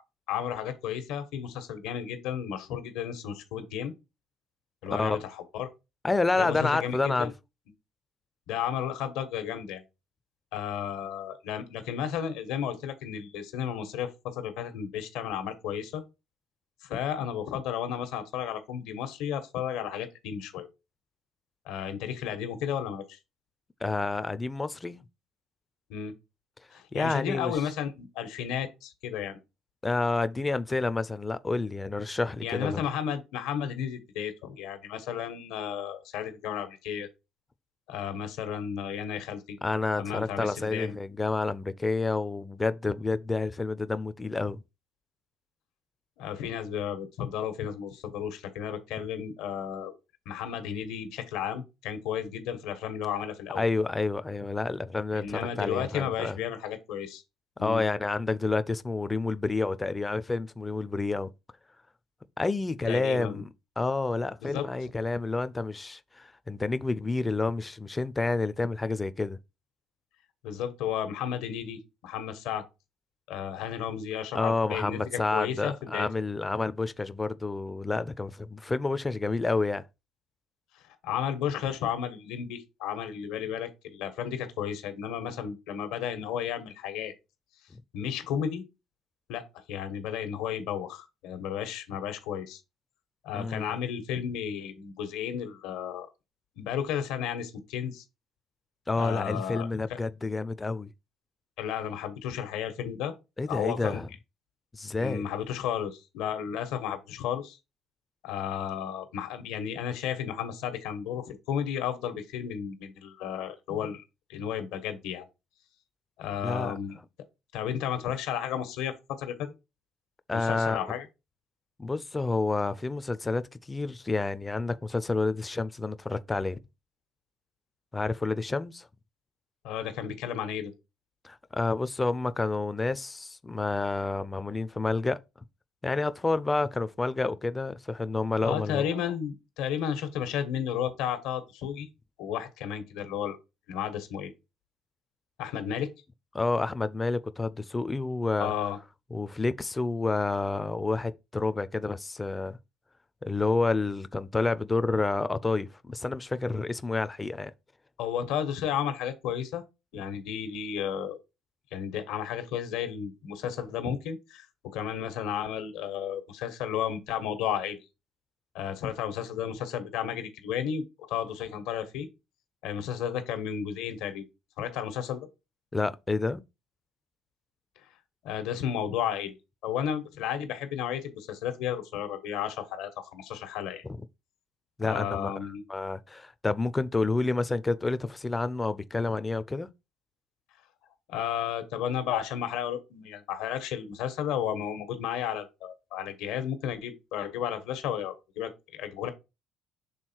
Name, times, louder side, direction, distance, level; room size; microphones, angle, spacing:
voice 1, 0.3-3.9 4.8-5.7 6.4-7.3 8.5-9.8 10.5-16.0 16.8-20.7 21.6-23.2 25.9-26.1 26.7-29.4 32.4-37.1 37.9-39.6 40.0-41.0 46.2-49.9 50.2-53.7 55.1-57.2 57.6-57.8 62.9-63.4 64.4-64.7 70.4-72.6 73.3-76.1 81.0-87.1 87.9-88.6 89.3-92.6 93.2-96.1 96.6-98.0 99.0-100.0 101.6-103.1 103.5-104.0 105.0-107.6 108.2-114.0 114.3-115.3 116.2-117.0 117.5-119.5 120.3-121.1 129.6-130.7 138.4-141.9 142.2-143.4 143.7-144.3 145.4-145.9 148.4-148.8 158.0-159.6 159.9-161.2 161.7-164.5 164.7-167.8 168.5-172.1 172.6-174.2 174.6-175.3 178.2-179.4 179.6-183.8 184.8-185.6 191.1-199.1, left 9 dB, 90° left, 1.4 m, -33 dB
voice 2, 6.0-7.3 23.8-25.0 26.9-27.5 29.8-32.8 39.6-44.6 53.6-56.4 57.6-61.3 62.4-63.5 63.8-69.4 74.3-79.8 87.7-87.8 93.3-93.8 98.9-100.9 103.4-104.1 104.7-105.2 116.4-116.8 120.3-120.8 121.8-126.6 127.9-128.9 131.2-135.2 135.8-138.8 146.3-148.5 149.1-152.6 153.2-157.5 163.9-164.0 175.7-176.4 184.8-185.3 185.7-189.7, left 3 dB, 15° left, 0.4 m, -29 dB
6.3 x 3.6 x 4.5 m
cardioid pair, 130°, 0 cm